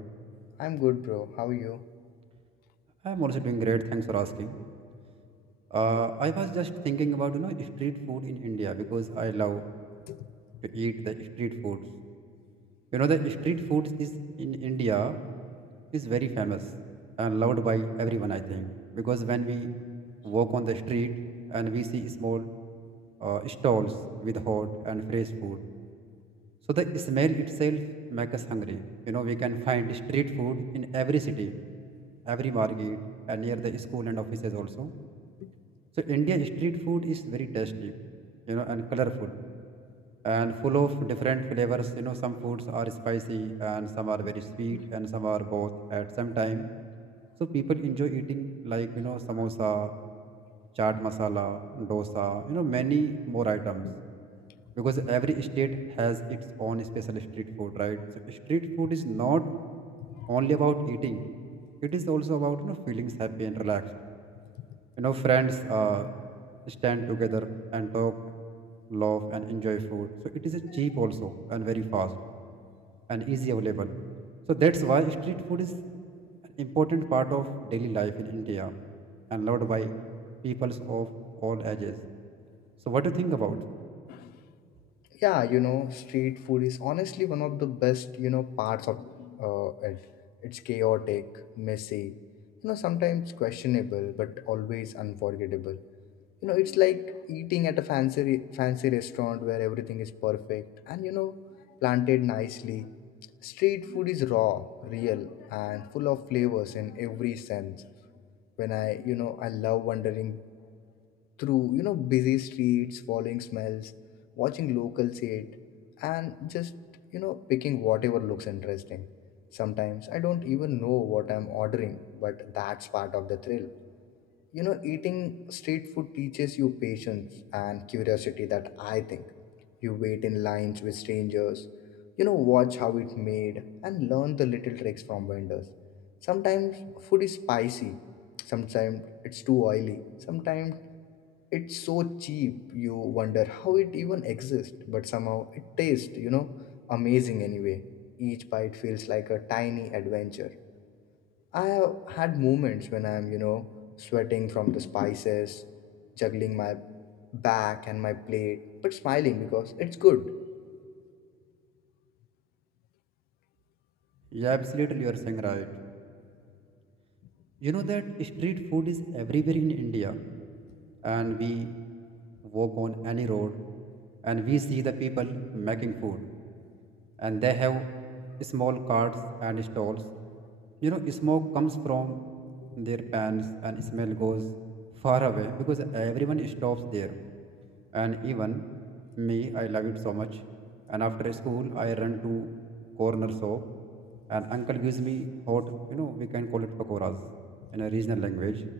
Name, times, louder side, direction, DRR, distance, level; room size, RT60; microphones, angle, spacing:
voice 1, 0.6-1.8 8.8-8.9 10.1-10.2 35.4-35.5 44.2-44.3 44.7-44.9 53.8-54.0 60.2-60.3 84.1-84.3 85.2-90.0 90.4-91.3 91.6-92.2 92.6-95.8 96.4-101.3 101.8-102.9 103.4-107.8 108.6-110.4 111.4-113.9 114.4-115.5 116.0-116.7 117.1-119.0 119.5-123.7 124.5-129.2 129.8-131.6 132.2-135.7 136.2-136.8 137.1-138.0 138.4-140.8 141.5-146.5 146.9-147.8 148.2-150.5 151.5-153.7 154.0-155.6 156.2-156.8 157.3-160.3, left 15 dB, 80° left, 16 dB, 0.8 m, -29 dB
voice 2, 3.0-4.6 5.7-9.7 10.6-11.8 12.9-14.1 14.4-15.2 15.9-16.6 17.2-19.7 20.2-21.1 21.5-22.5 23.2-23.9 24.2-25.6 26.7-27.8 28.1-31.5 32.3-33.0 33.3-34.9 36.1-37.9 38.5-39.4 40.2-46.7 47.4-49.9 50.8-53.8 54.8-58.0 58.3-59.4 60.3-61.2 61.8-63.8 65.0-66.1 66.7-68.1 68.9-70.1 70.4-72.1 73.1-73.9 74.5-75.7 76.6-78.7 79.3-79.9 80.4-81.1 81.4-82.0 82.9-83.6 164.3-165.7 167.6-170.2 171.0-171.7 172.4-173.5 174.2-176.2 177.2-177.8 178.4-180.0 180.8-182.2 182.8-184.4 185.0-187.1 187.9-188.6 189.2-190.3 190.9-192.5 193.0-193.6 194.3-197.2 197.7-198.6, right 5 dB, 40° right, 12 dB, 1.6 m, -29 dB
27.5 x 14.0 x 9.5 m, 2.4 s
cardioid pair, 160°, 16 cm